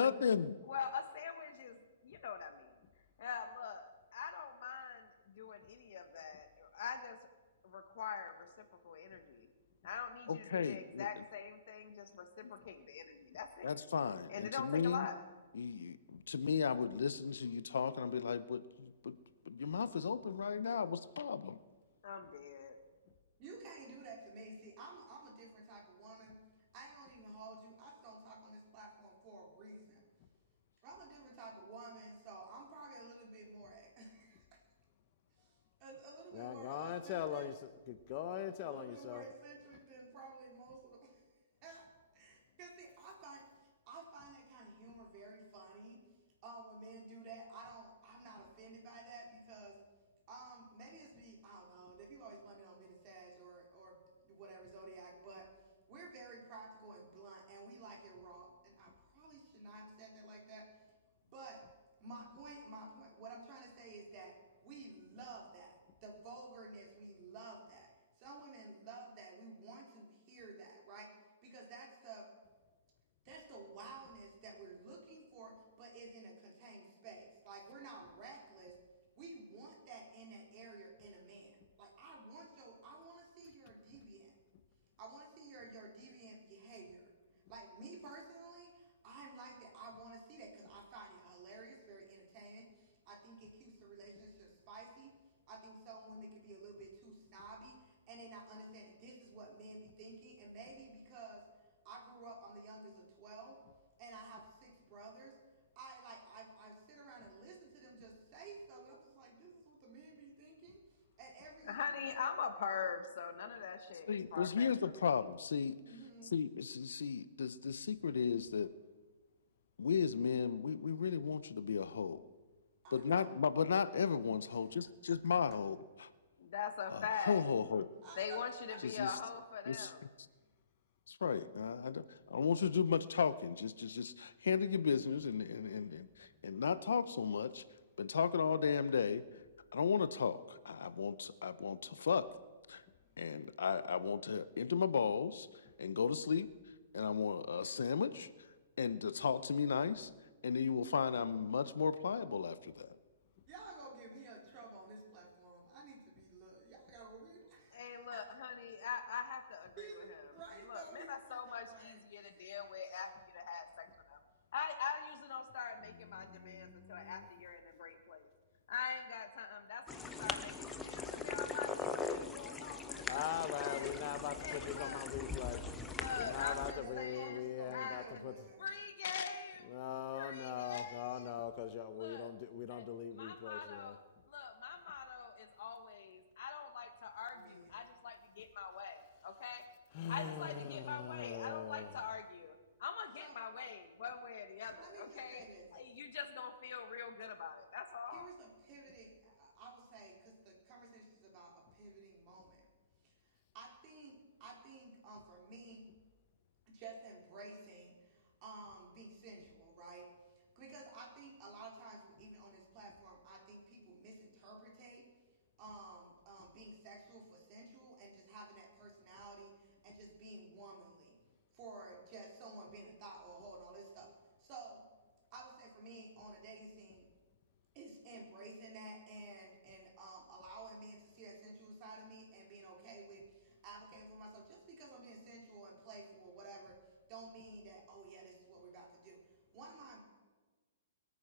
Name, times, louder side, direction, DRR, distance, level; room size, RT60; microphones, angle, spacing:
voice 1, 0.0-0.6 10.3-11.2 13.6-15.1 15.5-19.2 19.5-21.6 114.1-115.8 116.3-118.7 119.8-122.2 122.9-126.1 126.9-127.9 128.8-129.2 129.7-129.9 131.1-137.6 138.0-139.2 139.7-142.3 142.7-142.8 143.2-146.5 146.9-148.5 148.8-150.1 150.4-153.0, left 6 dB, 85° left, 16 dB, 0.7 m, -35 dB
voice 2, 0.7-2.8 3.2-7.2 7.6-9.5 9.8-13.7 14.3-15.2 22.0-22.8 111.6-115.1 126.4-127.4 127.7-127.9 128.2-130.0 157.7-160.3 160.7-164.2 164.5-168.3 168.7-173.2 173.6-174.0 174.4-175.0 175.5-177.4 177.7-178.2 178.6-179.7 180.2-181.2 182.0-182.3 182.7-182.8 183.2-189.7 190.1-195.5 195.7-198.3, left 7 dB, 60° left, 8 dB, 1.6 m, -43 dB
voice 3, 23.4-26.4 26.7-30.1 30.8-34.6 35.4-37.5 38.6-41.2 41.6-41.9 42.1-46.0 46.4-49.8 50.3-55.5 55.9-60.7 61.2-61.6 62.0-64.3 64.6-71.1 71.4-72.3 73.2-78.8 79.2-84.3 85.0-87.1 87.5-95.1 95.5-101.4 101.8-103.6 104.0-105.4 105.8-112.2 115.9-116.3 122.8-123.3 128.0-128.4 128.7-128.8 153.5-158.2 159.8-162.6 176.7-178.7 187.3-187.9 193.2-193.4 194.7-195.7 198.1-202.7 203.0-205.9 206.7-215.1 215.6-221.1 221.5-224.1 224.4-224.8 225.3-227.1 227.7-236.8 237.1-239.2 239.5-240.0, right 3 dB, 30° right, -1 dB, 4.1 m, -53 dB
voice 4, 36.3-39.2 165.8-167.3 173.1-175.6 176.1-178.3 179.7-184.0 189.9-191.9, left 10 dB, 40° left, 10 dB, 0.8 m, -42 dB
sound 1, 169.9-176.7, left 4 dB, 10° left, 0.8 m, -41 dB
22.0 x 9.3 x 6.1 m, 1.3 s
hypercardioid pair, 155°, 0 cm